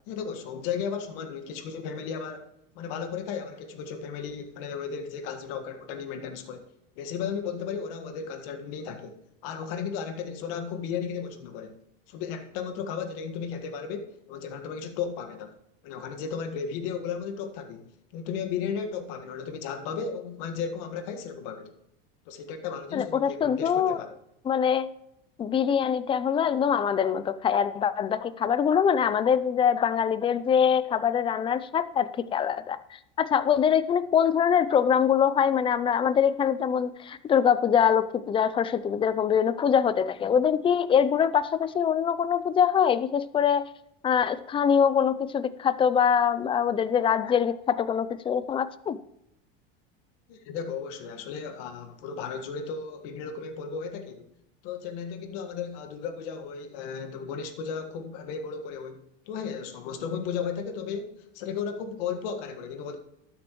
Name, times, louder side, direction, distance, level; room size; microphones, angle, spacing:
voice 1, 0.1-2.5 2.8-6.7 7.0-9.2 9.4-11.8 12.1-15.5 15.8-21.7 22.3-24.2 50.3-54.3 54.6-59.0 59.3-63.0, left 6 dB, 65° left, 1.7 m, -35 dB
voice 2, 22.9-24.0 24.5-24.9 25.4-43.7 44.0-49.0, left 8 dB, 20° left, 0.4 m, -24 dB
12.5 x 8.7 x 3.1 m
supercardioid pair, 140°, 29 cm